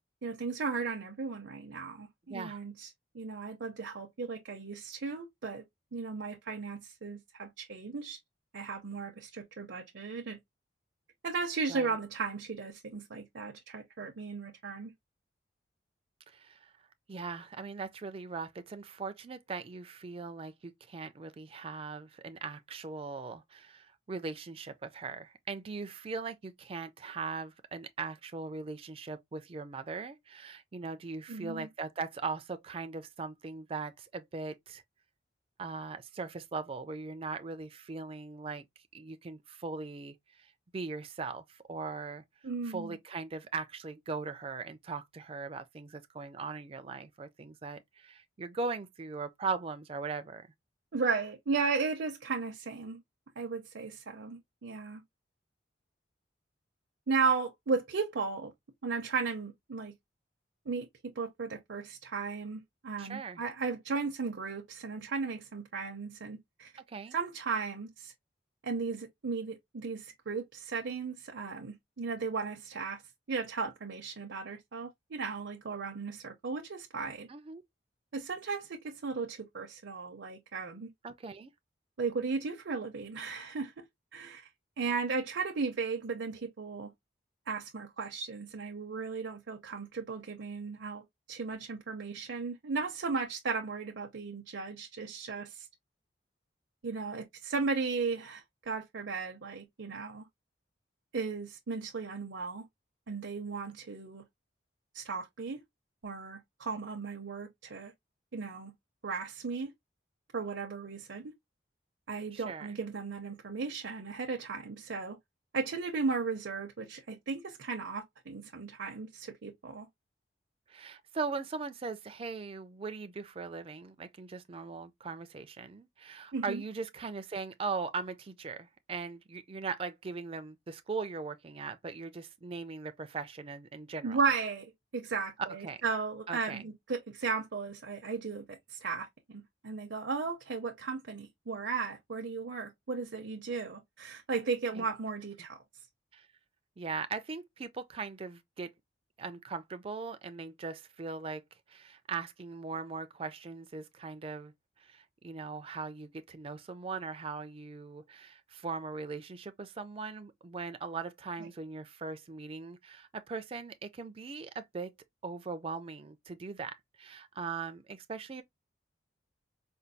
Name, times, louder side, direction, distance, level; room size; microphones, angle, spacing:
voice 1, 0.2-2.9 3.1-5.6 5.9-8.2 8.5-10.4 11.2-14.9 31.3-31.7 42.4-43.0 50.9-53.0 53.4-55.0 57.1-58.5 58.8-59.9 60.7-60.9 61.2-66.7 67.1-68.1 68.6-73.0 73.3-77.3 78.1-80.9 82.0-83.7 84.1-84.5 84.8-86.9 87.5-91.0 91.3-95.7 96.8-100.2 101.1-102.6 103.1-104.2 104.9-105.6 106.0-107.9 108.3-108.7 109.0-109.7 110.3-111.3 112.1-115.2 115.5-119.9 126.3-126.6 134.0-134.7 134.9-145.6 161.4-161.5, right 4 dB, 75° right, 0.6 m, -35 dB
voice 2, 16.3-16.7 17.1-34.8 35.6-38.7 38.9-40.5 40.7-42.2 42.7-50.5 63.0-63.4 66.9-67.1 77.3-77.6 81.0-81.5 112.3-112.8 120.7-134.2 135.6-135.8 136.3-136.6 144.7-144.8 146.1-146.3 146.8-148.7 149.2-151.4 151.7-154.5 154.8-164.9 165.2-168.4, right 4 dB, 30° right, 0.3 m, -40 dB
4.4 x 2.2 x 2.6 m
head